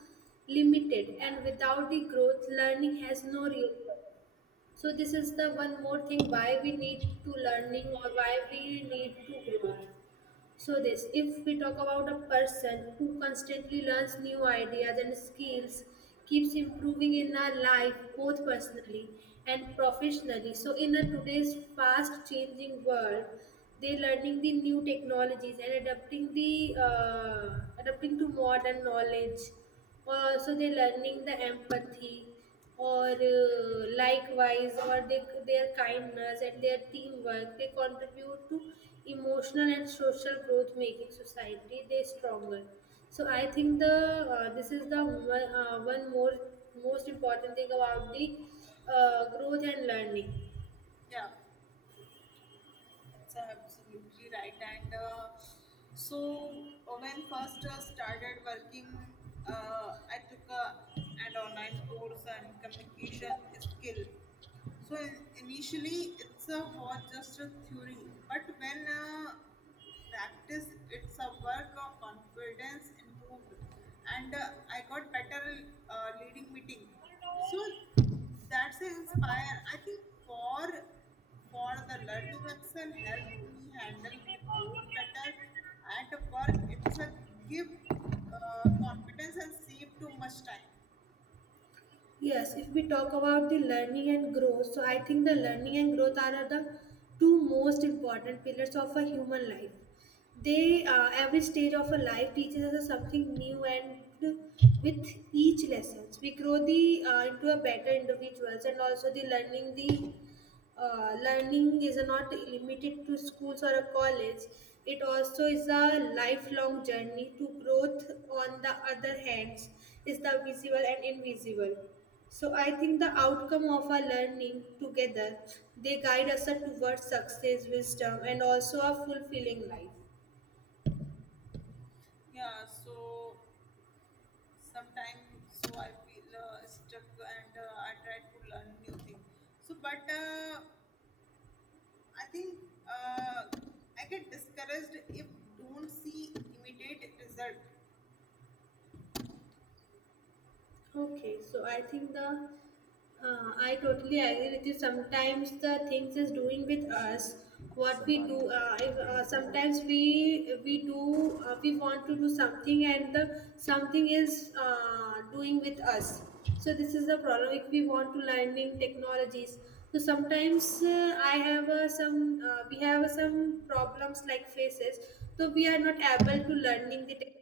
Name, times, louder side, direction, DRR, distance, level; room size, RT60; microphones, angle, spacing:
voice 1, 0.5-4.0 4.8-7.0 7.3-9.8 10.7-15.7 16.3-19.1 19.5-23.2 23.8-29.5 30.1-32.2 32.8-38.6 39.1-41.1 41.4-42.6 43.2-46.4 46.8-48.3 48.9-50.3 57.5-57.6 69.9-70.0 77.2-77.6 78.0-78.1 79.1-79.4 82.2-82.5 83.0-83.2 84.3-85.1 85.6-85.7 86.4-86.5 88.1-88.2 88.6-88.8 92.2-96.7 97.2-99.7 100.4-103.9 104.2-110.0 110.8-114.3 114.9-117.9 118.3-119.5 120.1-121.7 122.4-125.3 125.8-129.9 150.9-152.4 153.2-157.3 157.8-163.3 163.7-166.1 166.4-169.5 169.9-174.9 175.4-177.2, right 6 dB, 55° right, 2 dB, 2.8 m, -31 dB
voice 2, 53.3-55.6 56.0-59.1 59.4-60.8 61.2-63.4 63.8-64.1 64.9-69.4 70.1-73.6 74.0-76.9 77.5-77.7 78.5-80.0 80.3-80.8 81.5-84.2 84.6-85.3 85.8-86.6 87.0-87.7 88.3-90.6 118.8-118.9 132.3-133.4 134.7-135.2 135.5-139.2 139.8-140.6 142.1-142.6 142.9-143.5 144.0-147.6 148.9-149.2 153.9-154.0 157.6-157.7 158.8-158.9 166.0-166.1, equal, ahead, 2 dB, 3.2 m, -44 dB
sound 1, 156.6-157.4 157.9-158.5 158.9-159.6 161.1-162.4 165.8-167.1 169.6-170.0 170.5-171.9 174.0-174.1, right 5 dB, 70° right, 5.1 m, -50 dB
23.0 x 18.0 x 6.5 m, 0.84 s
cardioid pair, 90°, 20 cm